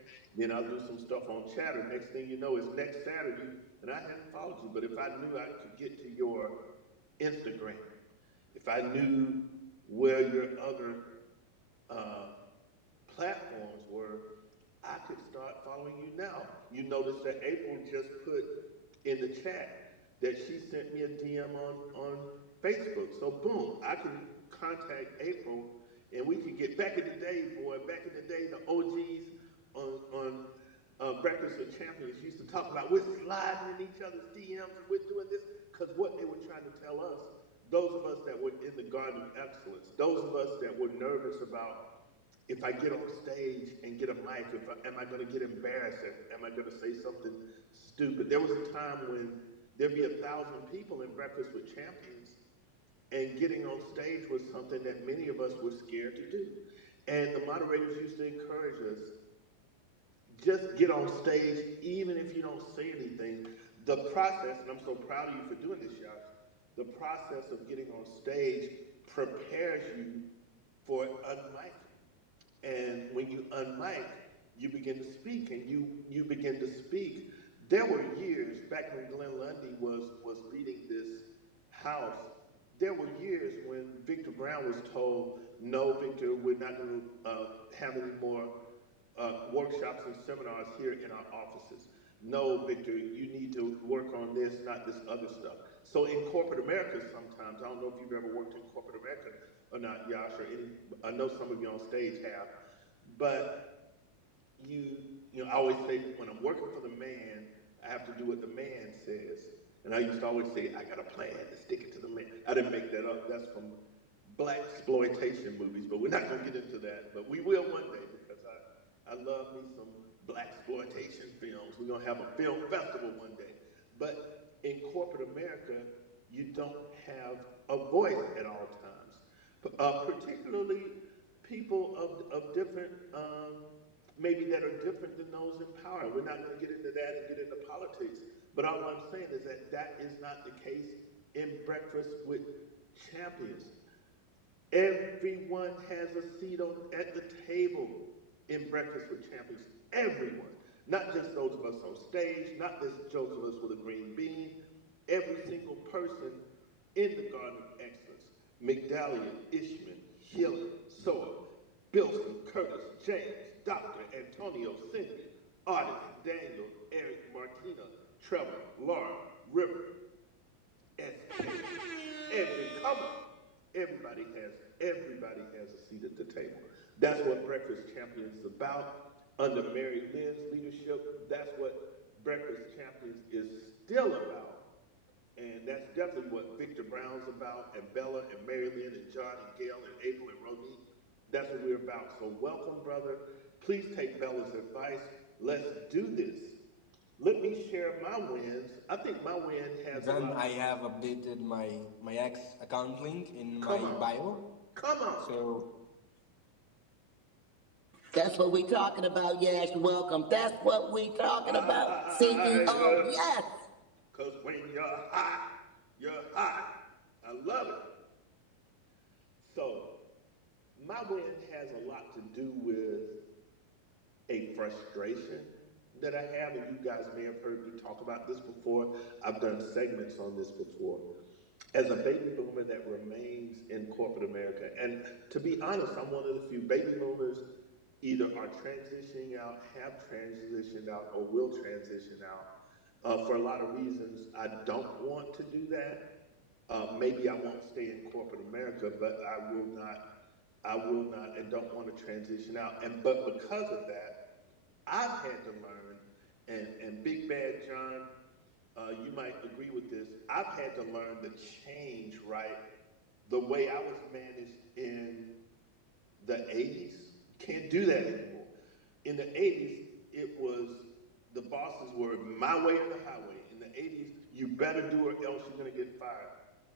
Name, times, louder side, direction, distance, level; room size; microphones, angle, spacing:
voice 1, 0.1-3.5 3.8-6.5 7.2-7.8 8.6-9.3 9.9-11.0 11.9-12.3 13.1-14.2 14.8-16.4 16.7-18.4 19.0-19.7 20.2-22.3 22.6-24.2 24.5-25.6 26.1-35.4 35.7-37.3 37.6-41.7 42.5-49.4 49.8-52.3 53.1-59.1 60.3-66.2 66.8-68.7 69.1-70.2 70.9-71.7 72.6-74.0 74.6-81.2 81.7-82.3 82.7-88.5 89.1-98.6 98.9-99.3 99.7-103.4 104.6-105.0 105.3-107.5 107.8-109.5 109.8-113.7 114.2-118.6 119.0-123.5 123.9-124.1 124.6-125.9 126.3-127.4 127.7-130.9 131.4-133.6 134.2-138.1 138.5-140.9 141.3-142.4 142.9-143.7 144.7-147.9 148.5-149.6 149.9-154.5 155.1-156.4 157.0-158.3 158.6-161.3 161.9-163.3 163.6-165.3 165.7-166.0 166.2-167.9 168.2-169.2 169.5-169.7 171.0-171.6 172.3-173.1 173.7-178.8 179.4-181.7 182.2-184.6 185.4-190.8 191.3-193.2 193.6-195.1 195.4-196.5 197.2-200.3 203.6-204.0 204.8-205.2 211.4-213.0 214.1-215.4 216.0-216.6 217.2-217.8 219.4-219.8 220.8-223.0 224.3-225.5 225.9-231.0 231.3-237.4 238.0-242.4 242.7-245.9 246.7-250.0 250.6-254.1 254.9-256.0 256.5-258.0 258.8-262.6 263.3-265.3 266.2-267.1 267.4-268.8 269.0-269.8 270.1-270.8 271.3-276.3, right 4 dB, 30° right, 2.8 m, -36 dB
voice 2, 171.3-173.2 208.0-213.4, right 4 dB, 55° right, 1.4 m, -31 dB
voice 3, 199.9-204.4 205.3-205.6, left 7 dB, 80° left, 3.4 m, -36 dB
30.0 x 23.5 x 8.2 m
omnidirectional pair, 4.0 m